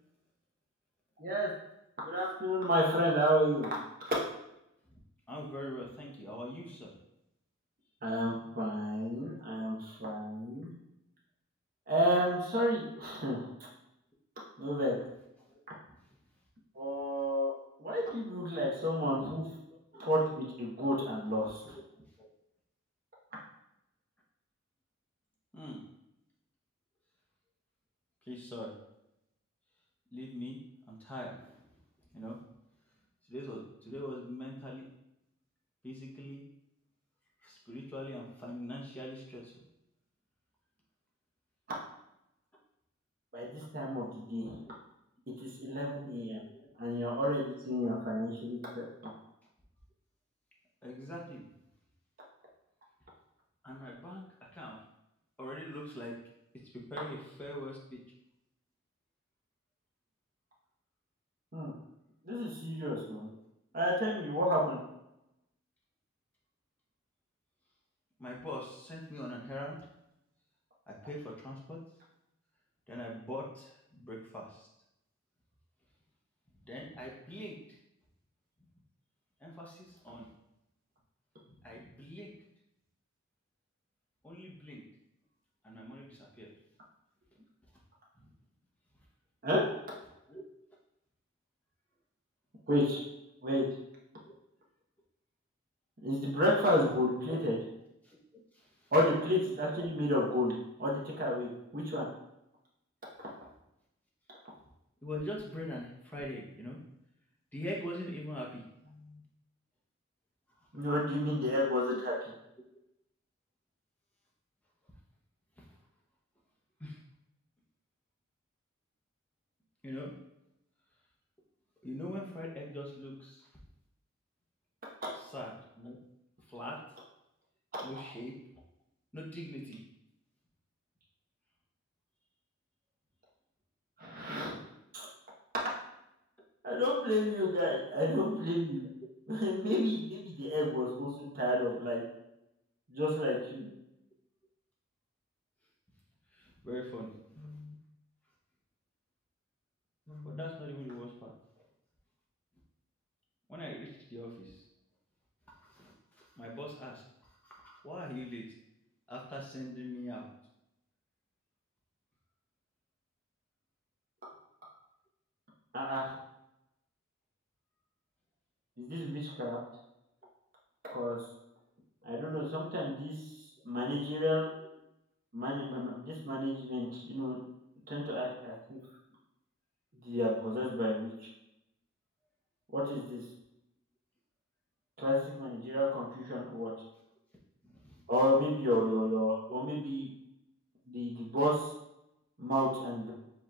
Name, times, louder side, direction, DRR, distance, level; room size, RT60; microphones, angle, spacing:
voice 1, 1.2-1.5 2.0-3.8 4.0-4.2 8.0-10.7 11.9-13.5 14.6-15.0 16.7-17.5 17.8-19.4 20.0-21.6 43.3-44.6 45.4-46.4 46.8-48.8 61.5-61.7 62.2-63.3 63.7-64.8 89.4-89.6 92.7-93.1 93.4-93.6 96.0-97.6 98.9-100.5 100.8-102.1 110.7-112.3 125.0-125.1 127.7-127.8 134.0-134.6 134.9-135.1 136.6-138.8 139.3-142.0 142.9-143.7 165.7-166.2 168.8-169.6 170.9-171.2 172.0-173.1 173.6-174.5 175.3-177.4 177.9-178.8 180.0-181.3 182.7-183.2 185.0-186.7 188.1-190.1 190.9-191.7 192.4-193.1, left 1 dB, 45° right, -3 dB, 0.9 m, -31 dB
voice 2, 5.3-6.9 8.2-8.5 15.5-15.6 16.0-16.1 19.9-20.0 21.6-21.8 22.2-22.3 25.5-25.8 28.2-28.7 30.1-30.6 30.9-31.6 32.1-32.4 33.3-34.9 35.8-36.4 37.4-39.5 44.6-44.7 46.5-46.7 48.6-48.7 50.8-51.5 53.6-54.8 55.4-56.2 56.7-58.0 68.2-69.8 70.9-71.8 72.9-74.7 76.6-77.6 79.4-80.3 81.4-82.3 84.2-84.8 85.6-86.5 88.2-88.3 90.3-90.4 94.3-94.4 97.3-97.4 98.0-98.2 98.5-98.9 99.8-99.9 100.2-100.3 105.0-106.8 107.5-109.2 115.6-115.8 116.8-117.0 119.8-120.1 121.8-123.5 125.1-126.0 126.5-126.8 127.8-128.4 129.1-129.8 146.3-147.8 150.1-151.3 153.5-154.7 155.6-158.5 159.1-160.3 187.6-188.0, left 1 dB, 10° left, -4 dB, 0.7 m, -43 dB
7.0 x 2.9 x 2.3 m, 0.83 s
head